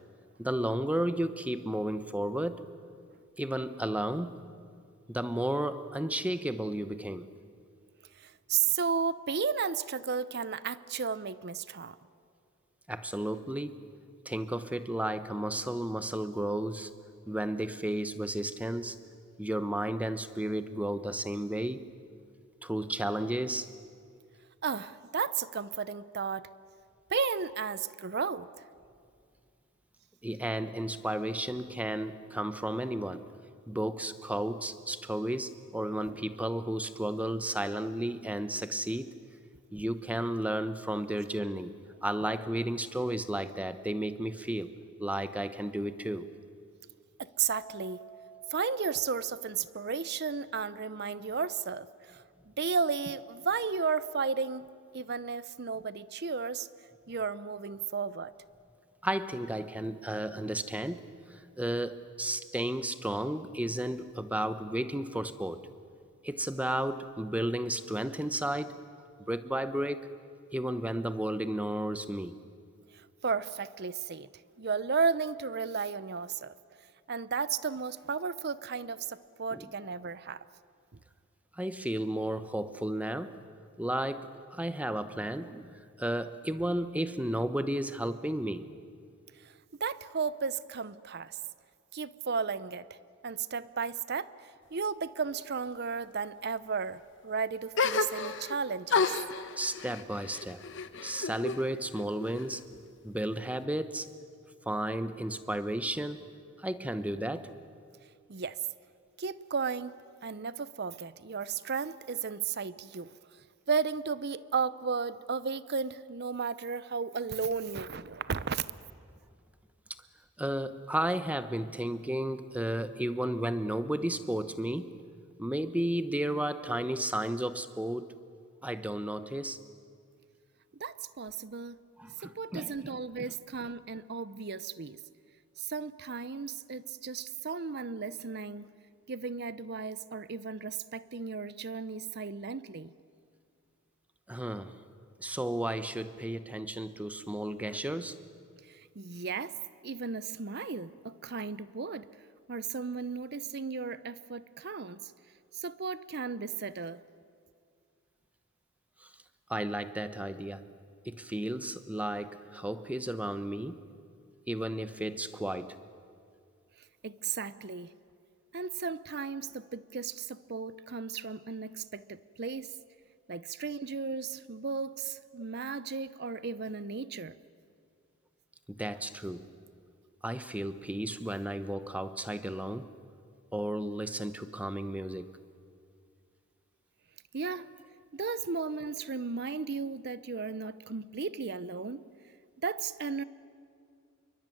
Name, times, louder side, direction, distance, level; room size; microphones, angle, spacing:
voice 1, 0.4-2.7 3.4-4.3 5.1-7.2 12.9-13.8 14.2-16.9 17.3-19.0 19.4-21.8 22.6-23.7 30.2-33.3 33.7-39.1 39.7-41.7 42.0-44.7 45.0-46.3 59.0-61.0 61.3-65.6 66.2-68.8 69.3-70.1 70.5-72.4 79.5-79.7 81.5-83.4 83.8-88.7 99.5-100.6 101.0-102.6 103.0-104.1 104.7-106.3 106.6-107.5 120.4-124.9 125.4-128.1 128.6-129.6 132.0-133.3 144.3-144.7 145.2-148.1 159.0-159.1 159.5-160.6 161.0-163.8 164.5-165.8 178.7-179.4 180.2-182.9 183.5-185.3, right 1 dB, 5° right, 1.0 m, -33 dB
voice 2, 8.2-12.0 24.6-26.5 27.1-28.5 47.2-48.0 48.5-52.2 52.6-54.7 54.9-56.7 57.1-58.3 73.2-74.3 74.6-76.5 77.1-80.4 89.8-91.4 91.9-93.0 93.2-94.3 94.7-99.2 108.3-108.6 109.2-109.9 110.2-113.2 113.7-118.7 130.8-131.8 132.2-135.0 135.6-138.7 139.1-142.9 148.7-149.5 149.8-152.1 152.5-155.0 155.5-157.0 167.0-167.9 168.5-172.7 173.3-177.3 187.3-187.7 188.1-192.0 192.6-193.2, right 5 dB, 55° right, 0.7 m, -34 dB
Keyboard (musical), 47.5-50.0, right 3 dB, 45° left, 3.1 m, -52 dB
sound 1, 97.7-98.6 98.9-101.6 101.9-102.8, left 4 dB, 60° left, 1.2 m, -31 dB
27.5 x 23.5 x 9.2 m
head